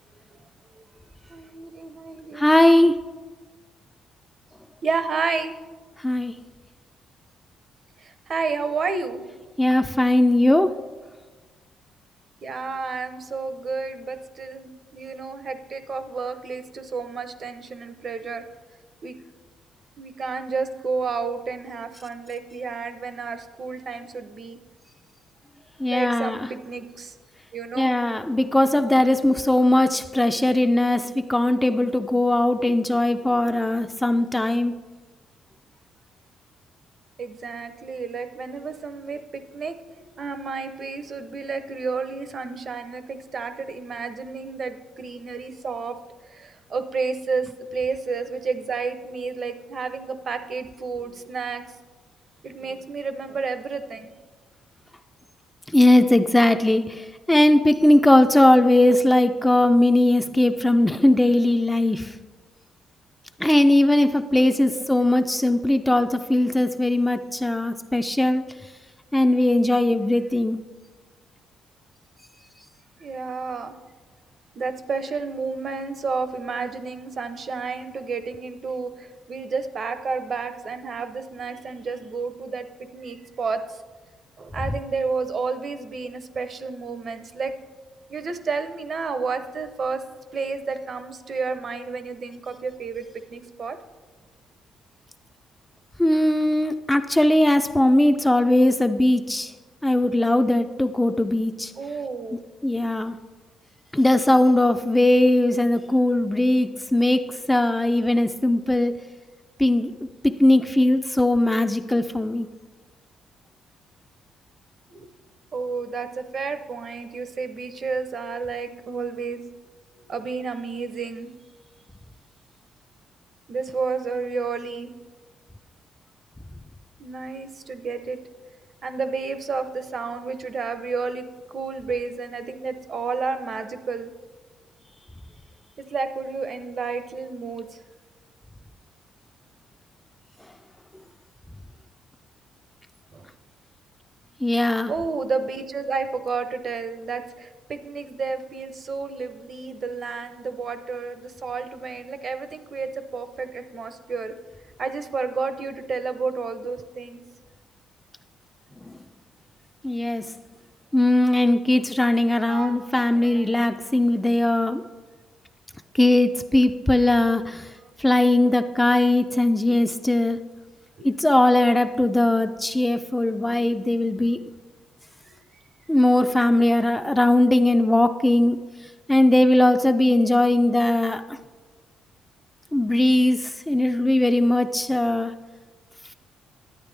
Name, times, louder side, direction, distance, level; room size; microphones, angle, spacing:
voice 1, 1.3-2.6 4.8-5.6 8.0-9.2 12.4-18.4 19.0-19.2 20.0-24.6 25.8-27.1 27.5-27.9 37.2-46.0 46.3-51.6 52.4-54.1 64.7-64.9 73.0-73.8 74.5-82.7 82.9-83.8 84.4-87.5 88.1-90.0 90.3-93.8 101.8-102.4 114.9-115.1 115.5-119.4 120.1-121.3 123.5-124.9 127.0-128.2 128.8-131.2 131.5-134.1 135.9-137.7 143.1-143.3 144.9-154.3 154.8-157.2 162.5-162.8 163.2-163.7 169.7-169.8 171.0-171.1 175.3-175.4, right 4 dB, 50° right, 0.7 m, -31 dB
voice 2, 2.3-3.1 6.0-6.3 9.6-10.8 25.8-26.5 27.8-34.7 55.7-62.2 63.4-68.5 69.1-70.6 96.0-99.5 99.8-101.7 102.6-103.2 103.9-108.9 109.6-109.9 110.2-112.5 144.4-144.9 159.8-160.3 160.9-164.8 166.0-167.7 168.0-170.5 171.0-174.5 175.9-178.6 179.1-181.4 182.7-185.4, left 1 dB, 10° left, 0.3 m, -19 dB
10.5 x 8.7 x 3.3 m
cardioid pair, 90°, 0 cm